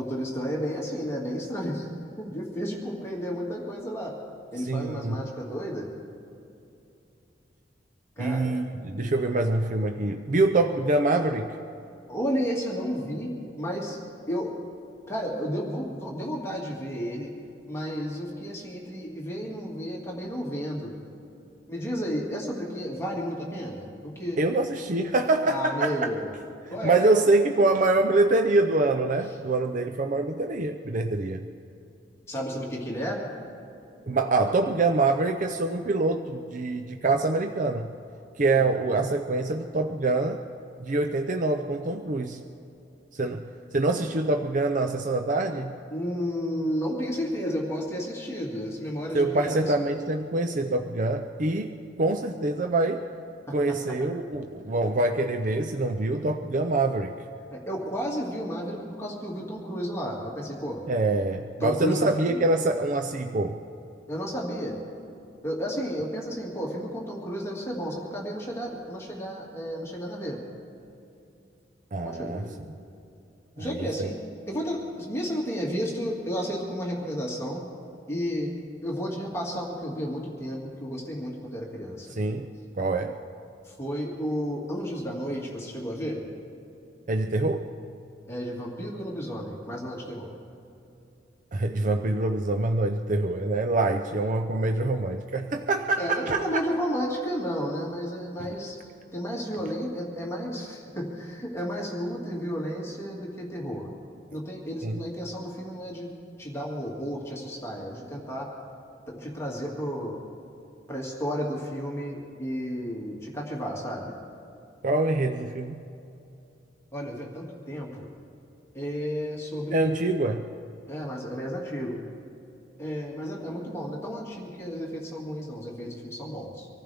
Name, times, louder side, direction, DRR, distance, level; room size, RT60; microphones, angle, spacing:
voice 1, 0.0-1.9 2.2-4.1 4.5-5.9 8.2-8.5 12.1-14.0 14.3-14.6 15.1-17.3 17.7-20.9 21.7-24.4 25.5-26.3 26.7-27.1 32.3-33.2 38.6-38.9 45.9-49.7 53.5-53.7 57.5-60.9 61.6-62.4 64.1-64.8 65.4-70.4 72.0-72.6 73.6-74.2 74.5-77.6 78.1-78.5 78.8-82.1 83.6-86.2 88.3-90.3 96.0-98.8 99.1-103.9 104.3-106.1 106.4-108.5 109.1-110.2 110.9-114.1 116.9-118.1 118.7-119.9 120.9-122.0 122.8-126.7, equal, 15° left, -3 dB, 2.2 m, -32 dB
voice 2, 4.6-5.2 8.2-11.5 24.4-26.1 26.8-31.4 34.1-37.9 38.4-40.4 40.8-42.4 43.1-45.8 49.1-53.1 53.5-57.2 60.9-63.6 71.9-72.8 73.6-74.1 82.2-83.2 87.1-87.7 91.5-96.6 104.8-105.0 114.8-115.8 119.7-120.5, right 2 dB, 45° right, 5 dB, 0.6 m, -25 dB
25.0 x 15.0 x 3.5 m, 2.7 s
head